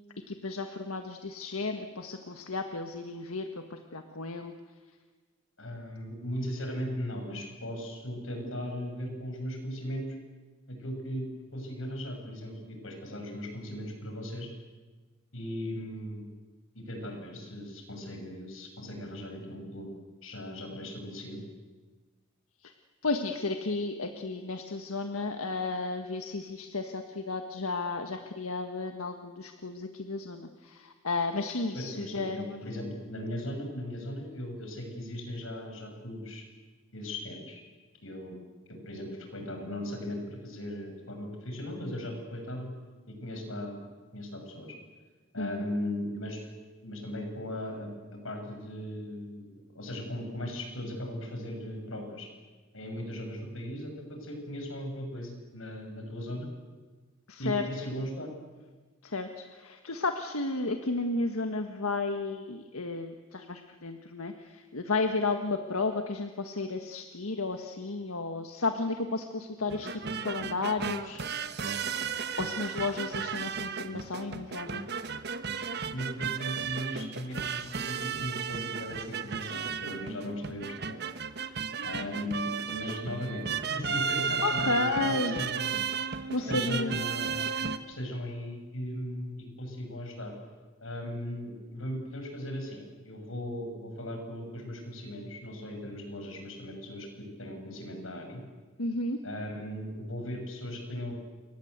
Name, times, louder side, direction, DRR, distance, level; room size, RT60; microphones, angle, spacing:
voice 1, 0.3-4.5 22.6-22.7 23.0-32.7 45.4-45.7 57.3-57.9 59.0-71.2 72.4-74.8 84.4-85.4 86.3-87.0 98.8-99.2, left 3 dB, 90° left, 6 dB, 1.7 m, -33 dB
voice 2, 5.6-10.2 10.7-11.3 11.5-14.5 15.3-16.3 16.7-19.9 20.2-21.4 31.7-36.4 36.9-37.6 38.0-38.4 38.7-42.7 43.1-43.8 44.1-44.7 45.3-46.5 46.8-52.3 52.7-56.5 57.4-58.3 75.9-81.0 81.4-81.6 81.8-85.7 86.5-87.5 87.9-90.3 90.8-98.4 99.2-101.1, equal, 70° left, 4 dB, 6.9 m, -38 dB
sound 1, 69.7-87.8, right 6 dB, 50° right, 1.3 m, -34 dB
29.5 x 23.5 x 8.2 m, 1.4 s
head